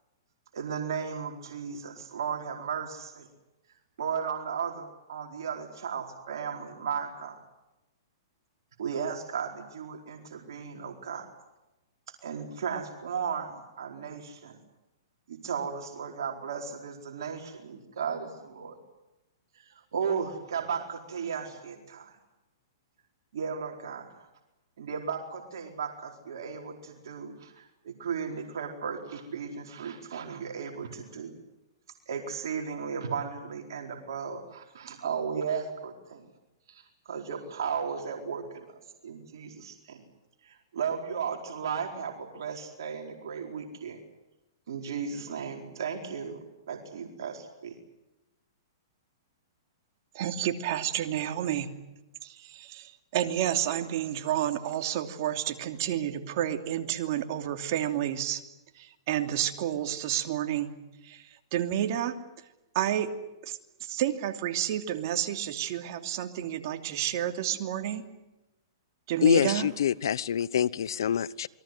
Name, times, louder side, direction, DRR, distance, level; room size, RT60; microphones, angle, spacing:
voice 1, 0.5-3.3 4.0-7.4 8.8-11.2 12.2-14.6 15.3-18.8 19.5-22.1 23.3-24.1 24.8-31.4 32.1-36.2 36.7-36.8 37.1-38.7 39.0-40.0 40.4-44.0 44.7-46.4 46.7-47.7, right 6 dB, 70° right, 2 dB, 4.5 m, -35 dB
voice 2, 50.1-51.7 52.2-58.4 58.7-60.8 61.0-62.2 62.7-63.1 63.4-68.1 69.1-69.7, right 11 dB, 50° right, 6 dB, 2.8 m, -30 dB
voice 3, 69.2-71.5, left 9 dB, 75° left, 20 dB, 1.0 m, -25 dB
28.5 x 23.0 x 7.8 m, 1.0 s
hypercardioid pair, 135°, 2 cm